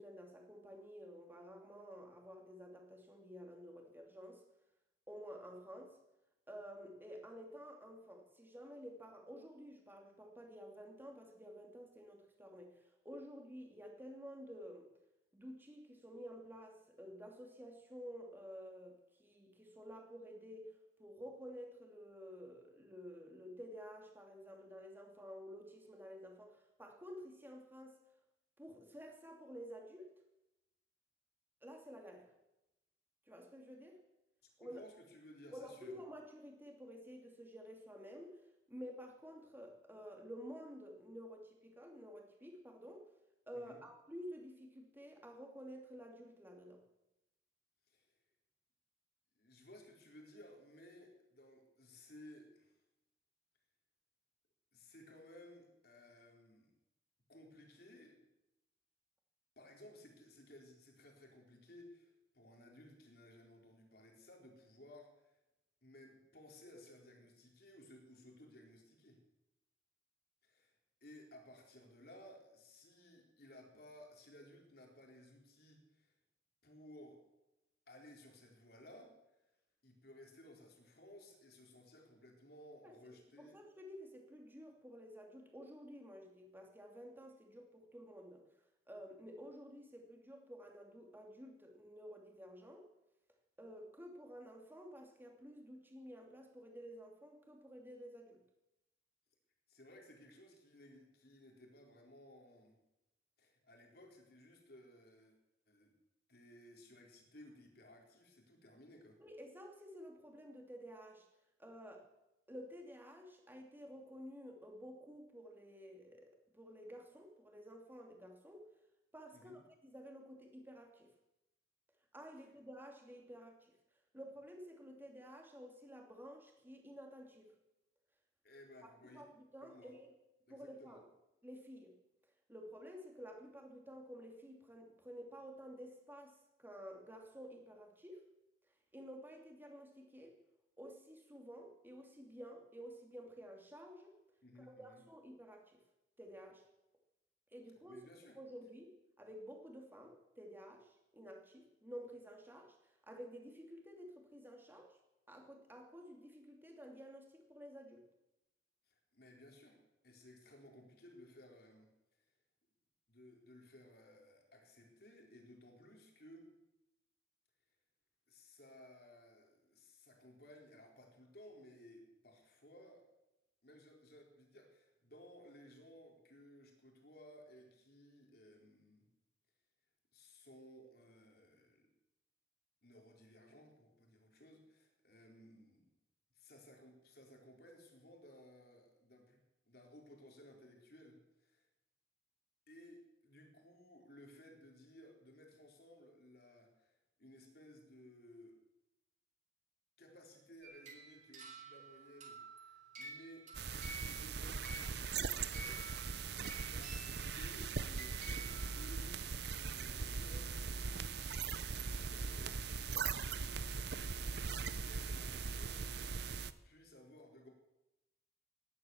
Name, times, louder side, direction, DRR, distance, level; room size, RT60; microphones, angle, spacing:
voice 1, 0.0-4.4 5.1-6.0 6.5-14.9 15.3-20.7 21.0-28.0 28.6-30.1 31.6-32.3 33.3-34.0 34.6-34.8 35.5-38.4 38.7-43.1 43.5-46.8 82.8-82.9 83.4-88.4 88.9-92.9 93.6-98.4 109.2-111.3 111.6-112.1 112.5-118.7 119.1-121.1 122.1-123.7 124.1-127.5 128.8-128.9 129.1-130.1 130.5-131.0 131.4-131.9 132.5-138.2 138.9-140.3 140.8-144.1 144.6-145.8 146.2-146.6 147.5-148.0 148.4-155.0 155.3-158.0, equal, 10° right, 2 dB, 2.7 m, -52 dB
voice 2, 34.6-36.0 43.5-43.8 47.9-48.1 49.3-52.8 54.7-56.7 57.3-58.2 59.6-65.3 65.8-69.2 70.4-70.7 71.0-76.1 76.6-77.2 77.9-79.1 79.8-83.6 99.7-102.8 103.4-105.3 105.7-105.9 106.3-109.2 119.3-119.6 128.4-129.3 129.6-130.0 130.5-131.0 144.4-145.0 147.9-148.4 158.9-161.9 163.1-166.5 168.3-173.0 173.6-179.1 180.1-181.9 182.8-185.9 186.3-189.4 189.7-191.7 192.7-198.6 200.0-203.5 203.9-206.1 206.4-211.2 211.9-212.6 214.5-217.5, left 1 dB, 55° left, 1 dB, 4.2 m, -59 dB
sound 1, 200.6-208.9, right 3 dB, 45° right, 3.1 m, -51 dB
sound 2, 203.5-216.5, right 5 dB, 65° right, 0.8 m, -40 dB
17.0 x 11.5 x 7.2 m, 0.91 s
head